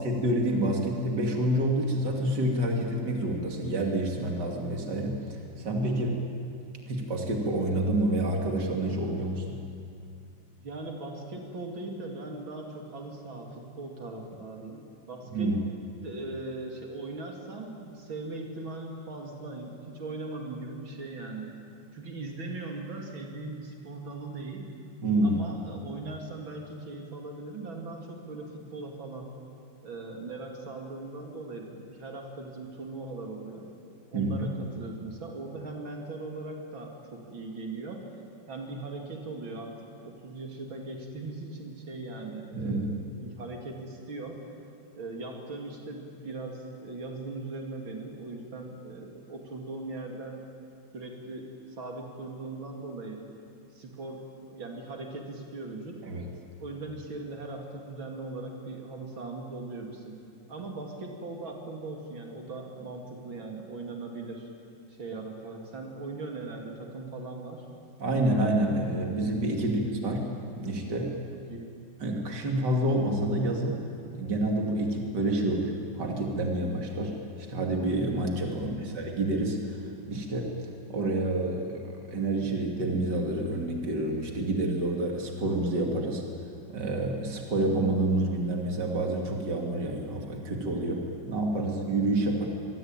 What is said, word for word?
Baskette öyle değil. Baskette beş oyuncu olduğu için zaten sürekli hareket etmek zorundasın. Yer değiştirmen lazım vesaire. Sen peki hiç basketbol oynadın mı veya arkadaşlarınla hiç oynuyor musun? Yani basketbol değil de ben daha çok halı saha, futbol taraftarıyım. Basket Hmm. eee, şey oynarsam sevme ihtimalim fazla. Hiç oynamadım gibi bir şey yani. Çünkü izlemiyorum da sevdiğim bir spor dalı değil. Ama e, Hmm. oynarsam belki keyif alabilirim. Ben daha çok böyle futbola falan e, merak saldığımdan dolayı her hafta bizim turnuvalar oluyor. Hı hı. Onlara katılıyoruz mesela. Orada hem mental olarak da çok iyi geliyor. Hem bir hareket oluyor artık. otuz yaşı da geçtiğimiz için şey yani e, bir hareket istiyor. E, yaptığım işte biraz e, yazılım üzerine benim. O yüzden e, oturduğum yerden sürekli sabit durduğumdan dolayı spor yani bir hareket istiyor vücut. Evet. O yüzden iş yerinde her hafta düzenli olarak bir halı sahamız oluyor bizim. Ama basketbolda aklında olsun yani o da mantıklı yani oynanabilir şey yapar. Sen oynuyorsun herhalde takım falan var. Aynen aynen. Ee, Bizim bir ekibimiz var. İşte Çok iyi. yani kışın fazla olmasa da yazın genelde bu ekip böyle şey olur. Hareketlenmeye başlar. İşte hadi bir maç yapalım vesaire gideriz. İşte oraya enerji içeceklerimizi alırız. Örnek veriyorum. İşte gideriz orada sporumuzu yaparız. Ee, spor yapamadığımız günler mesela bazen çok yağmur yağıyor. Hava kötü oluyor. Ne yaparız? Yürüyüş yaparız.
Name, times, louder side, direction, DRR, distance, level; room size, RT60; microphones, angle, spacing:
voice 1, 0.0-6.2 6.9-9.6 15.3-15.6 25.0-25.4 34.1-34.3 42.5-43.0 56.0-56.3 68.0-70.3 70.6-71.1 72.0-73.9 74.1-79.8 80.1-80.5 80.9-86.2 86.7-92.5, right 1 dB, 60° right, 1 dB, 3.3 m, -28 dB
voice 2, 10.6-15.5 16.0-21.5 21.9-24.7 25.2-29.3 29.8-33.7 34.1-38.0 38.5-44.4 44.9-50.5 50.9-51.5 51.8-53.2 53.7-56.0 56.6-60.2 60.5-64.5 65.0-67.7 69.6-69.9 71.5-71.7 78.6-79.0, right 2 dB, 90° right, 1 dB, 3.7 m, -39 dB
26.0 x 23.0 x 9.1 m, 2.4 s
omnidirectional pair, 2.1 m